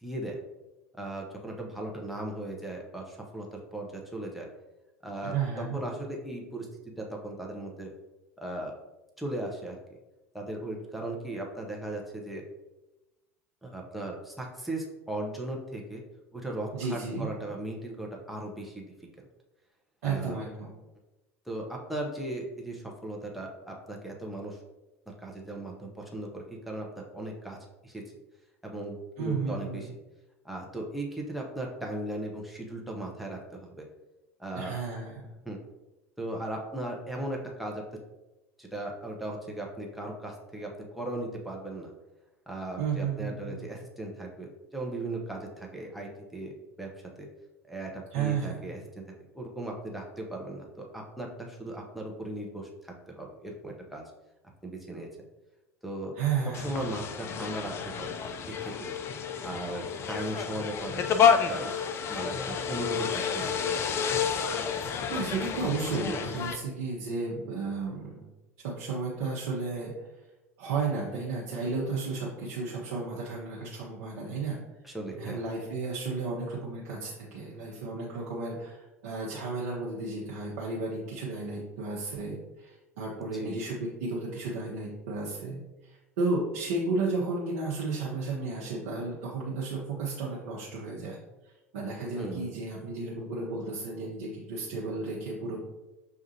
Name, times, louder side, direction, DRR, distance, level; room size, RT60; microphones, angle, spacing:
voice 1, 0.0-0.4 1.0-4.5 5.0-7.9 8.4-8.8 9.2-9.8 10.3-12.4 13.6-16.0 16.3-18.9 20.0-20.4 21.5-24.6 25.1-27.6 27.8-28.0 28.6-29.9 30.4-33.8 34.4-34.7 35.5-35.6 36.2-37.8 38.6-41.9 42.5-46.5 46.8-46.9 47.2-47.3 47.7-48.8 49.3-54.0 54.6-55.1 55.8-56.1 56.6-58.1 58.4-58.7 59.4-61.7 62.1-63.6 74.8-75.4 83.3-83.6 92.2-92.5, right 1 dB, ahead, 0 dB, 0.7 m, -37 dB
voice 2, 5.2-5.8 16.7-17.3 20.0-20.8 29.2-29.9 34.5-35.3 42.8-43.7 48.1-48.6 56.2-56.8 65.1-68.3 68.6-69.9 70.6-74.6 75.2-91.2 91.7-95.6, right 4 dB, 60° right, -6 dB, 0.8 m, -33 dB
sound 1, 56.5-66.6, left 7 dB, 35° left, 0.3 m, -29 dB
6.4 x 2.4 x 2.7 m, 1.0 s
figure-of-eight pair, 75°, 8 cm